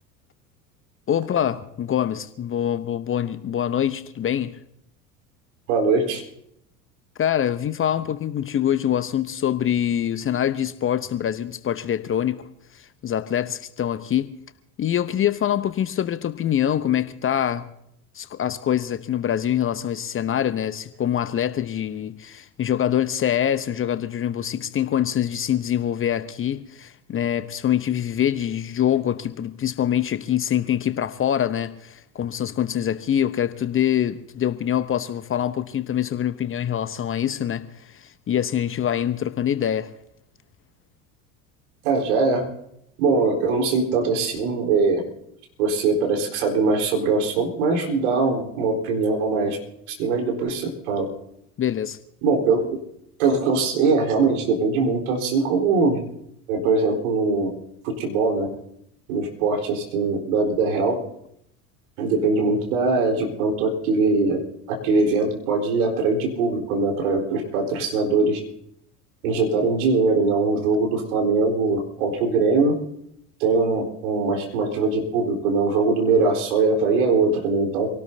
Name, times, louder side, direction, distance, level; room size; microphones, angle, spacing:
voice 1, 1.1-4.6 7.2-14.3 14.8-17.7 18.1-39.9 51.6-52.0, left 10 dB, 25° left, 0.9 m, -24 dB
voice 2, 5.7-6.2 41.8-42.5 43.0-45.0 45.6-49.6 49.9-51.1 52.2-52.8 53.2-56.0 56.5-57.5 58.0-58.5 59.1-61.0 62.0-64.4 64.8-68.4 69.2-72.8 73.4-77.9, right 4 dB, 65° right, 4.5 m, -21 dB
27.0 x 18.0 x 2.8 m
figure-of-eight pair, 75°, 47 cm